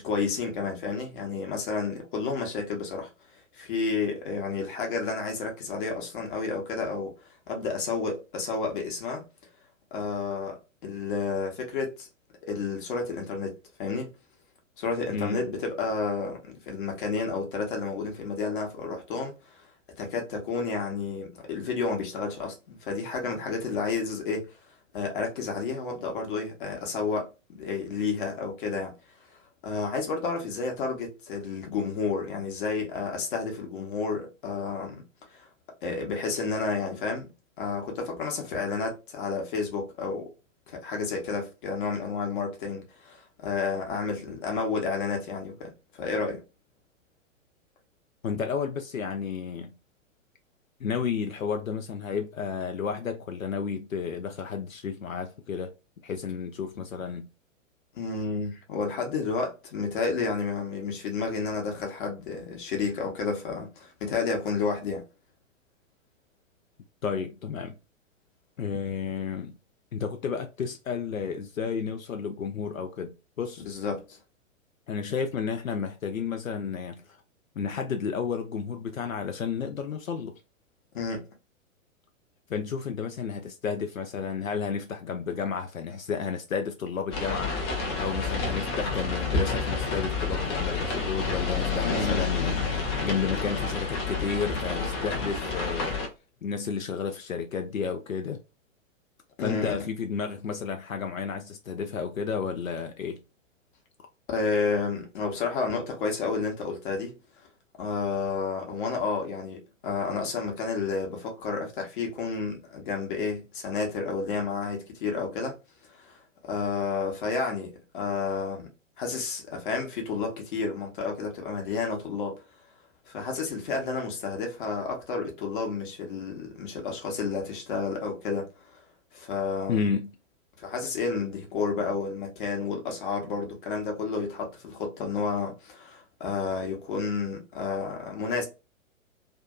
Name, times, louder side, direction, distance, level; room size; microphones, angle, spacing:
voice 1, 0.0-7.1 7.5-9.2 9.9-12.1 12.4-14.1 14.8-19.7 20.0-24.6 24.9-28.9 29.6-35.0 35.3-35.5 35.8-37.3 37.6-40.3 40.7-45.7 46.0-46.4 57.9-65.0 73.6-74.2 80.9-81.3 91.8-92.2 99.4-99.7 104.3-107.2 107.8-115.6 115.9-116.2 116.4-118.7 119.0-122.4 123.1-128.8 129.1-129.8 130.6-138.5, left 4 dB, 40° left, 0.9 m, -31 dB
voice 2, 15.1-15.5 48.2-49.7 50.8-55.7 56.0-57.3 67.0-67.8 68.6-69.6 69.9-73.6 74.9-77.2 77.6-80.4 82.5-96.0 96.4-98.4 99.4-103.2 129.7-130.1, left 6 dB, 80° left, 0.5 m, -32 dB
sound 1, 87.1-96.1, left 4 dB, 20° left, 0.5 m, -29 dB
2.6 x 2.4 x 2.2 m
figure-of-eight pair, 110°, 40 cm